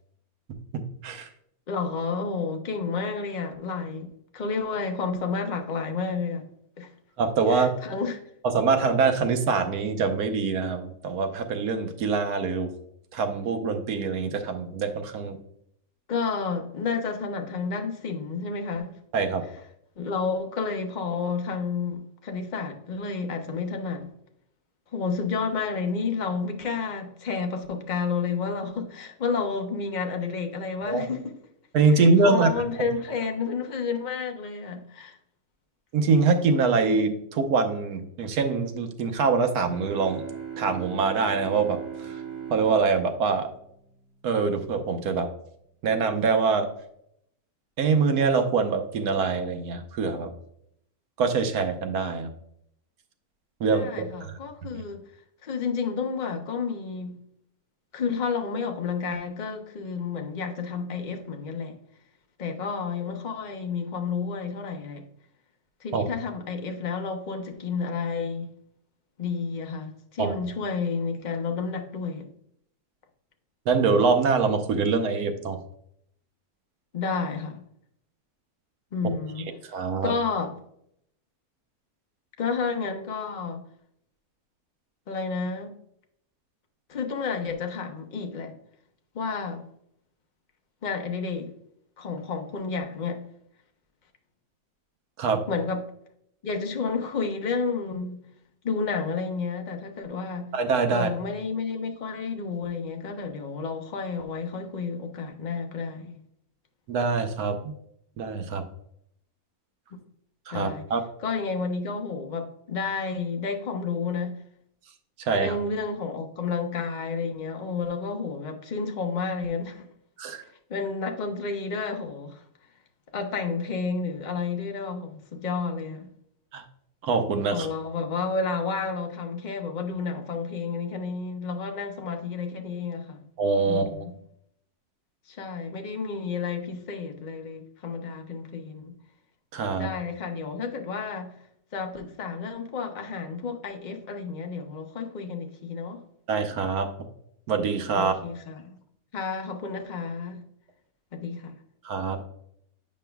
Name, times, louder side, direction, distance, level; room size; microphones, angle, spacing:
voice 1, 0.7-1.3 7.2-7.7 8.4-12.7 13.1-15.4 19.1-19.4 30.8-31.0 31.7-32.5 35.9-40.2 40.6-42.2 42.5-43.5 44.2-45.3 45.8-46.7 47.8-50.3 51.2-52.3 53.6-54.3 54.7-54.8 65.9-66.0 70.2-70.3 73.7-75.6 79.6-80.1 95.2-95.4 100.5-101.1 106.9-107.7 108.2-108.6 110.5-111.0 115.2-115.6 120.2-120.4 126.5-126.6 127.0-127.7 133.4-133.9 139.5-139.9 146.3-146.9 147.5-148.1 151.8-152.2, right 4 dB, 80° right, 1.3 m, -24 dB
voice 2, 1.7-4.1 4.3-6.4 6.8-6.9 7.5-8.2 16.1-18.9 20.0-24.1 24.9-31.2 32.0-35.2 53.7-55.0 55.4-57.2 57.9-61.8 62.4-65.0 65.8-68.5 69.2-72.3 76.9-77.6 78.9-79.5 80.0-80.5 82.4-83.6 85.1-85.7 86.9-88.5 89.1-89.6 90.8-91.5 92.0-93.2 95.5-95.8 96.4-98.2 98.6-100.5 100.9-106.2 110.5-110.9 111.2-114.4 115.3-119.9 120.7-122.4 123.1-126.1 127.5-133.2 133.6-134.1 135.3-138.9 139.8-141.3 141.7-146.0 147.9-148.7 149.1-150.4 151.1-151.5, left 5 dB, 45° left, 0.6 m, -31 dB
sound 1, 39.6-44.3, right 8 dB, 30° right, 1.3 m, -39 dB
8.4 x 5.4 x 2.2 m
omnidirectional pair, 1.6 m